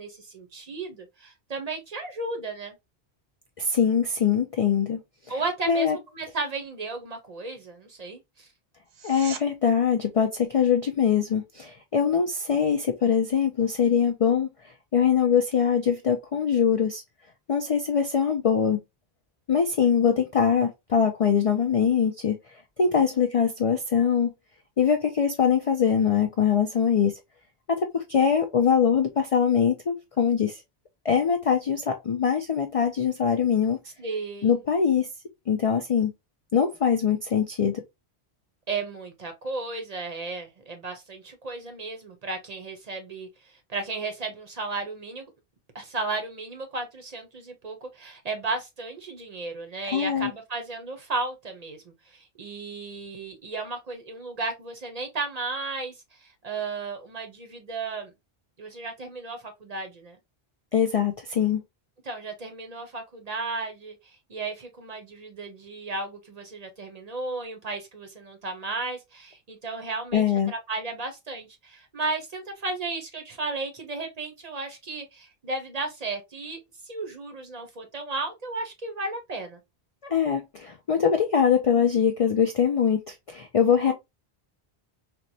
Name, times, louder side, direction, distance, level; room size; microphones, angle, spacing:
voice 1, 0.0-2.8 5.3-5.9 6.1-8.5 34.0-34.5 38.7-45.3 45.7-58.1 58.6-60.2 62.1-76.6 76.8-79.6 83.9-84.0, right 3 dB, 45° right, 0.6 m, -34 dB
voice 2, 3.6-5.0 5.3-5.4 5.7-6.0 9.0-14.5 14.9-17.0 17.5-18.8 19.5-22.4 22.8-24.3 24.8-27.1 27.7-30.6 31.0-33.8 34.4-35.1 35.5-36.1 36.5-37.7 49.9-50.3 60.7-61.6 70.1-70.5 80.0-83.9, left 7 dB, 60° left, 0.3 m, -23 dB
sound 1, 8.8-9.5 20.8-20.9, right 7 dB, 85° right, 0.9 m, -39 dB
4.3 x 2.1 x 2.5 m
omnidirectional pair, 1.1 m